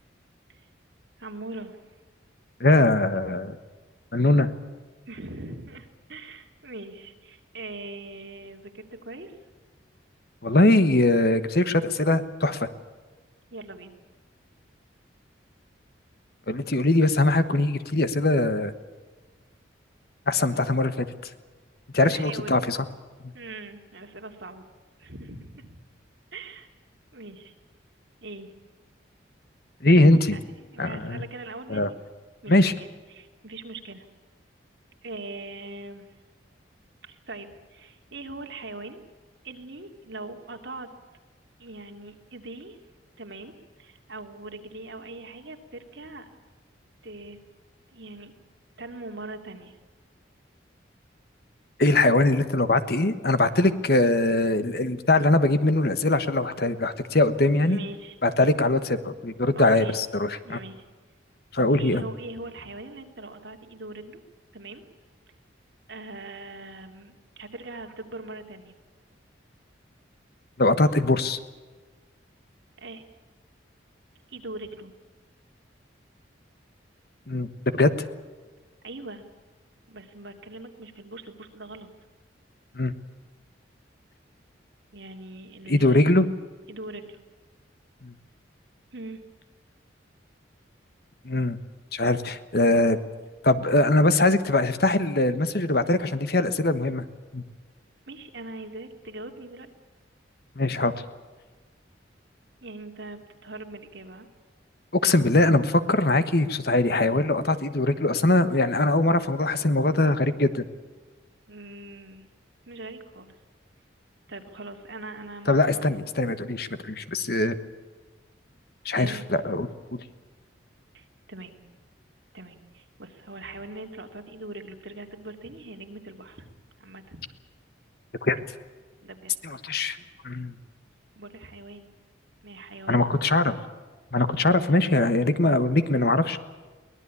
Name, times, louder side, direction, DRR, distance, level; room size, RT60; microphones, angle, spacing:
voice 1, 1.2-1.8 5.1-9.4 13.5-14.0 22.1-22.6 23.3-24.6 25.0-25.8 26.3-26.7 27.1-27.5 28.2-28.5 29.9-31.9 32.4-34.1 35.0-36.1 37.0-39.0 39.4-40.9 41.6-42.8 43.2-46.4 47.0-47.4 47.9-48.3 48.8-49.8 57.6-58.2 59.5-60.0 60.4-60.9 61.8-64.2 64.5-64.9 65.9-68.8 72.8-73.0 74.3-74.9 78.8-79.2 79.9-81.9 84.9-86.2 86.7-87.2 88.9-89.2 98.1-99.7 102.6-104.3 111.5-112.3 112.7-113.3 114.3-115.9 118.9-119.3 120.9-121.6 122.3-126.5 126.8-127.2 129.0-129.3 131.2-131.9 132.4-133.1, right 2 dB, 65° right, 4 dB, 2.7 m, -41 dB
voice 2, 2.6-3.6 4.1-4.5 10.4-12.7 16.5-18.7 20.3-21.1 21.9-22.8 29.8-30.4 30.8-31.2 31.7-31.9 32.5-32.7 51.8-57.8 58.2-60.6 61.5-62.0 70.6-71.4 77.3-77.9 82.7-82.9 85.7-86.3 88.0-88.1 91.2-91.6 91.9-93.0 93.4-97.0 97.3-97.4 100.6-100.9 104.9-110.6 115.5-117.6 118.8-119.7 128.2-128.4 129.4-130.0 130.2-130.5 132.9-133.5 134.1-136.4, left 2 dB, 50° left, 12 dB, 1.3 m, -22 dB
23.5 x 18.5 x 8.5 m, 1.3 s
head